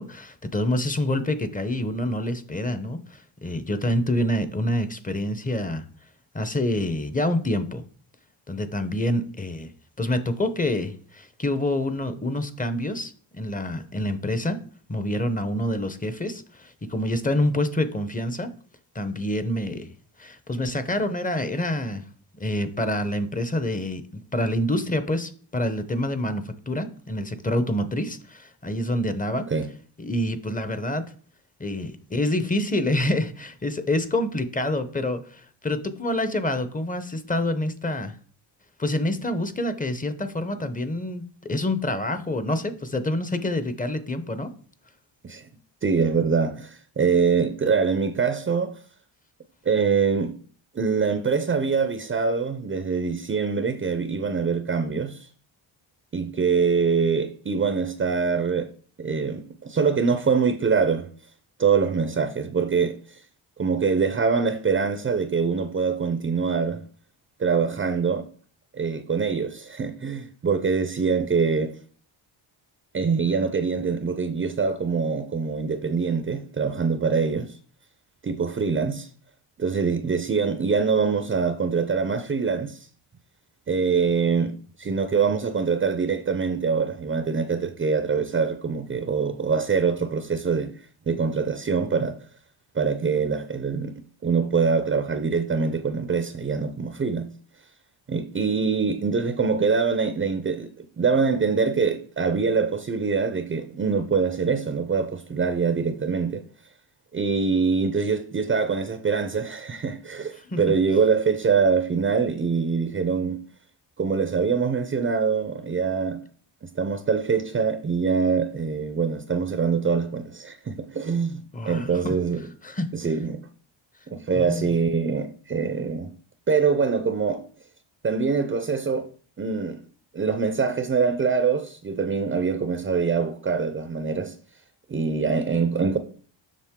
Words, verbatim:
de todos modos es un golpe que cae y uno no le espera, ¿no? Eh, yo también tuve una, una experiencia hace ya un tiempo, donde también, eh, pues me tocó que, que hubo uno- unos cambios en la, en la empresa, movieron a uno de los jefes y como ya estaba en un puesto de confianza, también me, pues me sacaron, era, era eh, para la empresa de, para la industria, pues, para el tema de manufactura en el sector automotriz, ahí es donde Ok. andaba. Y pues la verdad, eh, es difícil, eh, Es, es complicado, pero, pero ¿tú cómo lo has llevado? ¿Cómo has estado en esta, pues en esta búsqueda que de cierta forma también es un trabajo, no sé, pues de todos menos hay que dedicarle tiempo, ¿no? Sí, es verdad. Eh, claro, en mi caso, eh, la empresa había avisado desde diciembre que hab- iban a haber cambios y que iban a estar, eh, solo que no fue muy claro todos los mensajes, porque como que dejaban la esperanza de que uno pueda continuar trabajando eh, con ellos, porque decían que eh, ya no querían tener, porque yo estaba como, como independiente, trabajando para ellos, tipo freelance. Entonces de- decían, ya no vamos a contratar a más freelance, eh, sino que vamos a contratar directamente ahora. Y van a tener que, que atravesar como que, o, o hacer otro proceso de, de contratación para, para que la- el- uno pueda trabajar directamente con la empresa, ya no como freelance. Y, y entonces como que daban a, la inte- daban a entender que había la posibilidad de que uno pueda hacer eso, no pueda postular ya directamente. Y entonces yo, yo estaba con esa esperanza, pero llegó la fecha final y dijeron, como les habíamos mencionado, ya estamos tal fecha y ya, eh, bueno, estamos cerrando todas las cuentas. Wow. Entonces, sí, fue así. Oh. eh, pero bueno, como también el proceso, mm, los mensajes no eran claros, yo también había comenzado ya a buscar de todas maneras y a,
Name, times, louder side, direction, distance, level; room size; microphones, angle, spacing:
voice 1, 0.0-5.8 6.3-7.8 8.5-9.7 10.0-14.6 14.9-18.5 18.9-19.9 20.2-22.0 22.4-29.5 30.0-31.1 31.6-38.2 38.8-44.5 110.4-110.6 121.5-122.2 122.6-122.9 124.3-124.7, left 1 dB, 15° left, 0.7 m, -27 dB
voice 2, 45.8-48.8 49.7-50.3 50.7-55.3 56.1-58.7 59.0-61.1 61.6-63.2 63.6-66.8 67.4-68.3 68.7-71.8 72.9-77.6 78.2-79.1 79.6-82.9 83.7-90.7 91.1-92.2 92.7-93.9 94.2-97.3 98.1-106.4 107.1-113.4 114.0-116.2 116.6-122.4 122.9-123.4 124.1-126.1 126.5-127.4 128.0-129.1 129.4-129.8 130.1-134.3 134.9-136.0, right 5 dB, 25° right, 0.6 m, -24 dB
7.4 x 6.0 x 3.6 m
cardioid pair, 110°, 47 cm